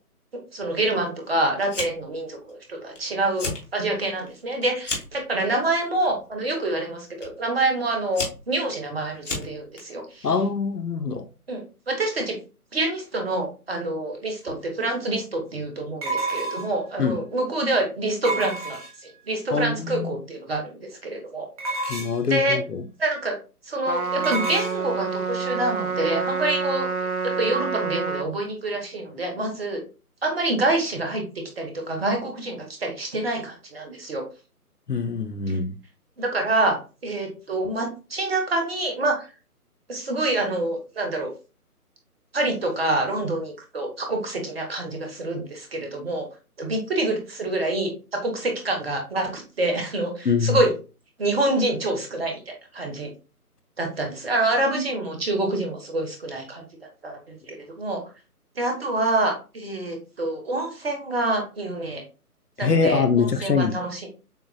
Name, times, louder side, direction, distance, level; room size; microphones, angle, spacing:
voice 1, 0.5-10.3 11.5-12.3 12.7-21.5 22.3-22.6 23.0-23.3 23.6-27.1 27.4-29.8 30.2-31.2 31.6-34.2 36.2-36.8 37.0-39.3 39.9-41.3 42.3-46.3 46.6-47.9 48.2-50.7 51.2-52.4 52.7-53.1 53.8-58.0 58.5-62.0 62.6-64.1, right 2 dB, 40° right, 1.2 m, -26 dB
Fire, 1.7-2.2 2.5-3.0 3.3-3.7 4.1-5.2 6.0-6.3 7.2-7.3 7.9-9.8, left 3 dB, 50° left, 1.6 m, -32 dB
voice 2, 10.2-11.2 17.0-17.2 19.5-20.1 21.9-22.8 34.9-35.7 50.3-50.6 62.6-63.7, left 5 dB, 85° left, 0.9 m, -23 dB
sound 1, 14.4-14.5 16.0-16.8 18.2-19.1 21.6-22.3 24.2-24.8, right 2 dB, 25° right, 1.1 m, -30 dB
Trumpet, 23.9-28.3, right 5 dB, 65° right, 0.7 m, -28 dB
6.8 x 2.6 x 2.2 m
figure-of-eight pair, 145°, 46 cm